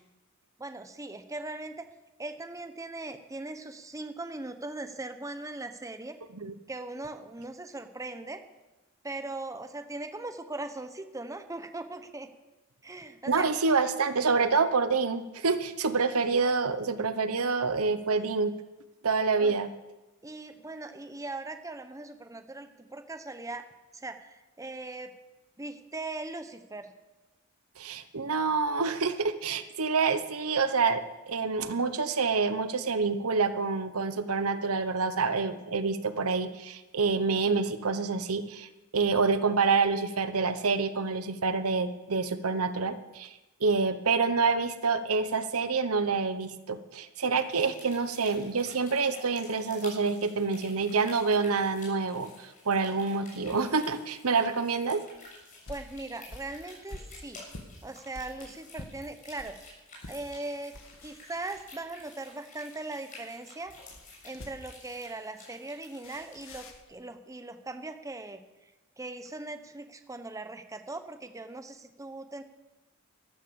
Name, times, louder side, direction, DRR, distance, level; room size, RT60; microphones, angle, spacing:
voice 1, 0.6-1.9 2.2-6.2 6.7-8.4 9.0-12.3 12.8-13.5 18.1-18.4 19.4-19.6 20.2-23.7 23.9-25.1 25.6-26.9 55.7-57.4 57.8-59.6 60.1-60.7 61.0-63.7 64.2-68.4 69.0-72.4, right 2 dB, 15° right, 8 dB, 0.9 m, -39 dB
voice 2, 13.3-18.6 19.0-19.7 27.8-43.3 43.6-55.0, right 4 dB, 75° right, 11 dB, 1.0 m, -27 dB
sound 1, 47.4-66.5, left 2 dB, 35° left, 6.9 m, -51 dB
sound 2, 55.1-59.6 60.0-60.3 60.6-62.1 63.7-64.9 66.0-66.9, left 2 dB, 65° left, 1.8 m, -48 dB
14.0 x 13.0 x 7.1 m, 1.0 s
head